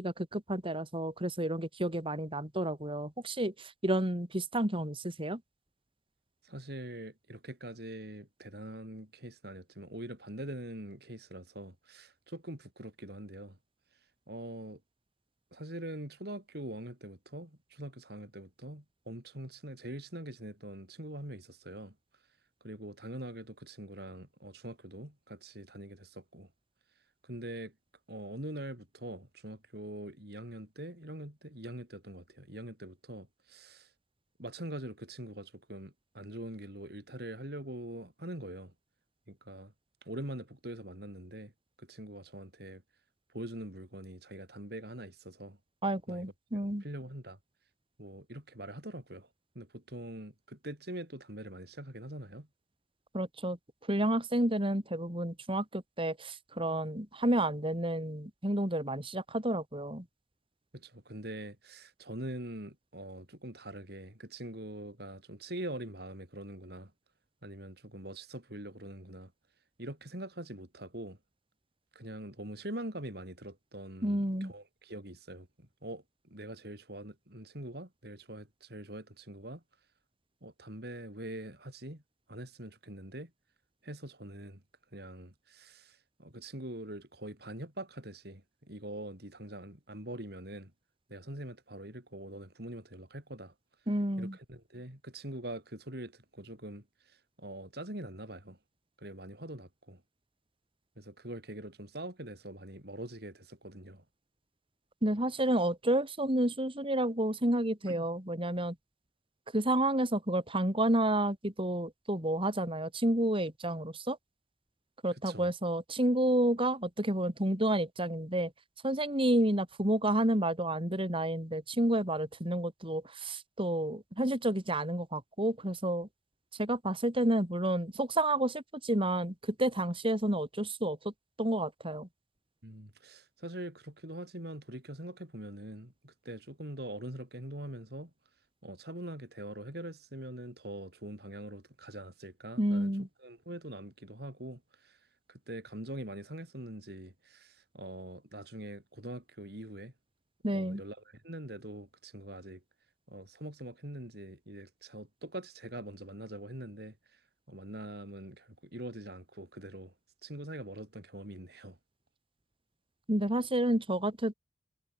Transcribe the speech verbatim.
가 급급한 때라서 그래서 이런 게 기억에 많이 남더라고요. 혹시 이런 비슷한 경험 있으세요? 사실 이렇게까지 대단한 케이스는 아니었지만 오히려 반대되는 케이스라서 조금 부끄럽기도 한데요. 어, 사실은 초등학교 오 학년 때부터 초등학교 사 학년 때부터 엄청 친해 제일 친하게 지냈던 친구가 한 명 있었어요. 그리고 당연하게도 그 친구랑 어, 중학교도 같이 다니게 됐었고. 근데 어, 어느 날부터 중학교 이 학년 때, 일 학년 때, 이 학년 때였던 것 같아요. 이 학년 때부터 마찬가지로 그 친구가 조금 안 좋은 길로 일탈을 하려고 하는 거예요. 그러니까 오랜만에 복도에서 만났는데 그 친구가 저한테 보여주는 물건이 자기가 담배가 하나 있어서 나 아이고, 이거 음, 피려고 한다. 뭐 이렇게 말을 하더라고요. 근데 보통 그때쯤에 또 담배를 많이 시작하긴 하잖아요. 그렇죠. 불량 학생들은 대부분 중학교 때 그런 하면 안 되는 행동들을 많이 시작하더라고요. 그렇죠. 근데 저는 어 조금 다르게 그 친구가 좀 치기 어린 마음에 그러는구나. 아니면 조금 멋있어 보이려고 그러는구나. 이렇게 생각하지 못하고 그냥 너무 실망감이 많이 들었던 음, 경, 기억이 있어요. 어, 내가 제일 좋아하는 친구가, 내가 좋아 제일 좋아했던 친구가 어, 담배 왜 하지? 안 했으면 좋겠는데 해서 저는 그냥 어, 그 친구를 거의 반협박하듯이 이거 네 당장 안, 안 버리면은 내가 선생님한테 바로 이를 거고 너는 부모님한테 연락할 거다. 음, 이렇게 했는데 그 친구가 그 소리를 듣고 조금 어, 짜증이 났나 봐요. 그리고 많이 화도 났고 그래서 그걸 계기로 좀 싸우게 돼서 많이 멀어지게 됐었거든요. 근데 사실은 어쩔 수 없는 수순이라고 생각이 돼요. 왜냐면 그 상황에서 그걸 방관하기도 또 뭐 하잖아요. 친구의 입장으로서. 그렇다고 그쵸. 해서 친구가 어떻게 보면 동등한 입장인데 선생님이나 부모가 하는 말도 안 들을 나이인데 친구의 말을 듣는 것도 또 현실적이지 않은 것 같고 그래서 제가 봤을 때는 물론 속상하고 슬프지만 그때 당시에서는 어쩔 수 없었던 것 같아요. 음, 사실 그렇기도 하지만 돌이켜 생각해 보면은 그때 조금 더 어른스럽게 행동하면서 어, 차분하게 대화로 해결했으면은 더 좋은 방향으로 가지 않았을까라는 음, 조금 후회도 남기도 하고 그때 감정이 많이 상했었는지 어, 나중에 고등학교 이후에 어, 네. 연락을 했는데도 그 친구가 아직 어, 서먹서먹했는지 이제 저 똑같이 제가 먼저 만나자고 했는데 어, 만남은 결국 이루어지지 않고 그대로 친구 사이가 멀어졌던 경험이 있네요. 근데 사실은 저 같은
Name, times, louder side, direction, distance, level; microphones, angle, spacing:
voice 1, 0.0-5.4 45.8-46.8 53.1-53.6 53.9-60.0 74.0-74.5 93.9-94.4 105.0-108.8 109.5-114.2 115.0-118.5 118.8-126.1 126.6-131.1 131.4-132.1 142.6-143.1 150.4-150.8 163.1-164.3, right 1 dB, 30° right, 4.8 m, -30 dB
voice 2, 6.4-13.6 14.3-14.8 15.5-22.0 22.6-26.5 27.2-27.7 28.1-33.9 34.4-38.7 39.3-39.7 40.0-41.5 41.8-42.8 43.3-45.6 46.1-46.3 46.8-47.4 48.0-49.3 49.6-52.5 60.7-66.9 67.4-69.3 69.8-71.2 72.0-79.6 80.4-82.0 82.3-83.3 83.8-84.6 84.9-90.7 91.1-93.5 94.2-98.6 99.0-100.0 101.0-104.0 107.9-108.1 115.1-115.5 132.6-138.1 138.6-142.9 143.2-145.0 145.3-149.9 150.5-152.6 153.1-157.2 157.5-159.9 160.2-161.8, right 1 dB, 60° right, 7.2 m, -44 dB
head